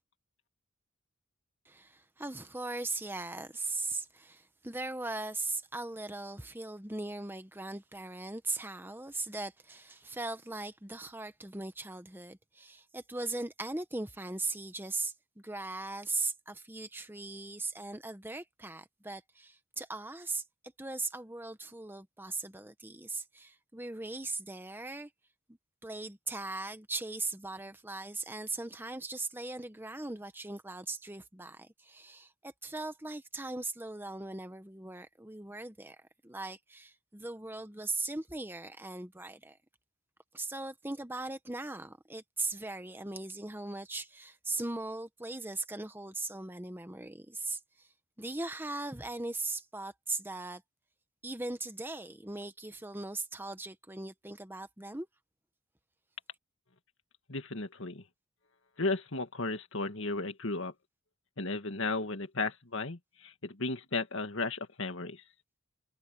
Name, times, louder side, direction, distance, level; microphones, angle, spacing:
voice 1, 1.7-20.4 20.8-25.1 25.8-36.0 36.2-39.6 40.3-47.9 48.2-50.6 51.2-55.1, right 2 dB, 10° right, 0.9 m, -39 dB
voice 2, 57.3-58.0 58.8-60.7 61.4-65.2, left 3 dB, 60° left, 2.1 m, -34 dB
head